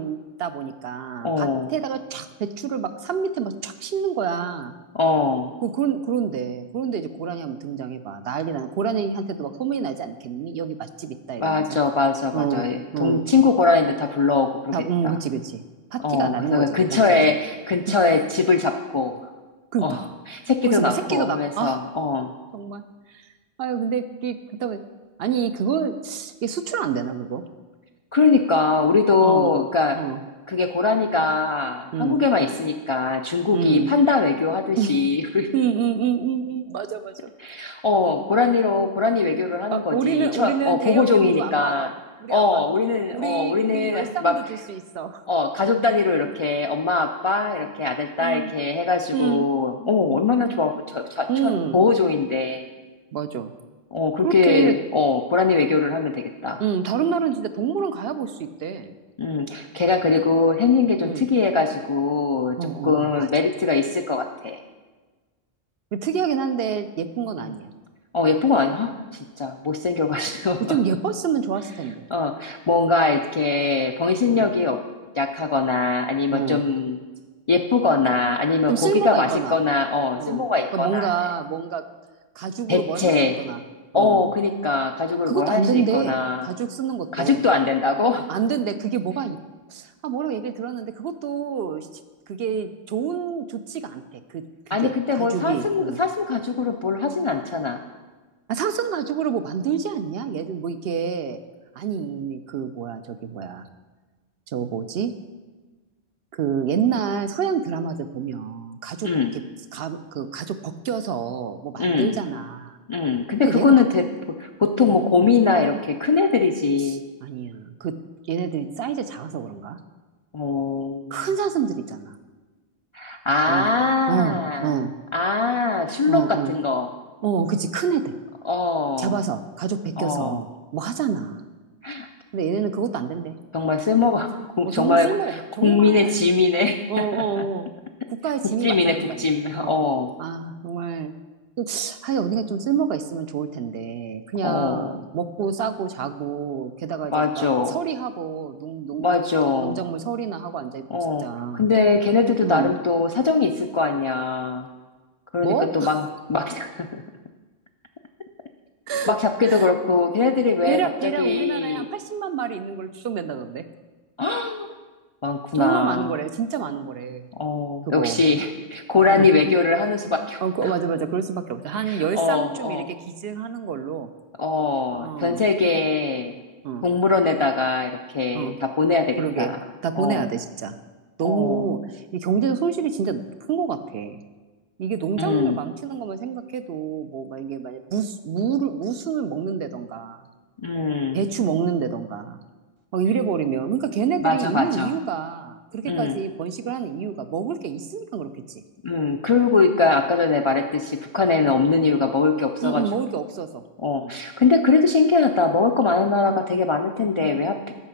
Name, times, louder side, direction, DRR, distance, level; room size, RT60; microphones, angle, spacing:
voice 1, 0.0-4.7 5.6-11.8 12.3-12.7 12.9-13.2 14.7-15.6 15.9-17.2 17.9-18.0 19.7-20.0 20.6-21.8 22.5-22.8 23.1-23.2 23.6-24.8 25.2-27.4 29.2-29.5 30.0-30.2 31.9-32.2 33.5-33.9 34.8-35.0 35.5-37.3 39.7-41.9 42.2-42.8 43.1-45.2 48.2-48.5 49.1-49.4 51.3-51.8 53.1-53.5 54.2-54.7 56.6-58.9 61.0-61.2 62.6-63.3 65.9-67.7 70.7-72.0 74.3-74.5 76.3-76.6 78.7-79.5 80.2-80.5 80.7-81.8 82.4-83.1 83.4-83.6 83.9-84.2 85.3-87.4 88.3-89.4 89.7-91.9 92.3-94.0 94.3-96.0 98.5-101.4 101.8-103.7 104.5-105.1 106.4-109.4 109.7-112.8 113.4-113.7 116.9-117.0 117.2-117.9 118.3-119.8 121.1-122.2 123.5-123.7 124.1-124.9 126.1-126.5 127.2-128.1 129.0-131.5 132.3-133.4 134.7-136.2 136.9-137.7 138.1-139.3 139.5-139.8 140.2-141.1 141.6-149.3 149.6-150.8 151.2-151.6 152.4-152.7 155.4-155.9 158.9-159.1 159.5-159.7 160.7-163.7 165.5-167.2 168.0-168.2 169.1-169.3 170.4-174.1 175.0-175.4 176.6-176.9 178.3-178.6 179.2-179.5 179.8-180.8 181.2-183.2 183.5-184.2 184.8-190.2 191.1-192.4 192.9-198.3 198.5-198.6 202.6-203.6 203.9-204.1, right 7 dB, 70° right, 11 dB, 0.8 m, -27 dB
voice 2, 1.2-1.7 4.9-5.5 11.4-14.7 15.0-15.1 16.0-19.3 19.8-20.0 20.3-22.3 28.1-30.0 30.5-35.5 37.4-41.9 42.3-44.3 45.3-52.7 53.9-56.6 59.2-64.6 67.4-67.5 68.1-69.0 69.4-70.8 72.1-74.8 75.2-77.0 77.5-81.1 82.7-83.4 83.9-86.5 87.1-88.2 94.7-97.8 109.0-109.3 111.8-112.2 112.9-117.0 120.3-121.2 122.9-124.8 125.1-126.9 128.5-129.2 130.0-130.4 131.8-132.1 133.5-134.3 134.6-137.5 138.6-140.1 144.4-145.0 147.1-147.8 149.0-149.8 150.9-151.3 151.5-154.7 155.3-157.0 159.1-161.9 164.2-164.7 165.2-166.1 167.3-170.7 171.8-172.9 174.4-176.3 176.8-179.6 180.0-180.3 181.2-181.7 185.2-185.6 190.6-191.2 194.2-194.9 195.9-196.2 198.8-202.9 203.8-207.7, left 4 dB, 55° left, 5 dB, 0.3 m, -21 dB
8.5 x 5.8 x 7.0 m, 1.3 s
omnidirectional pair, 1.1 m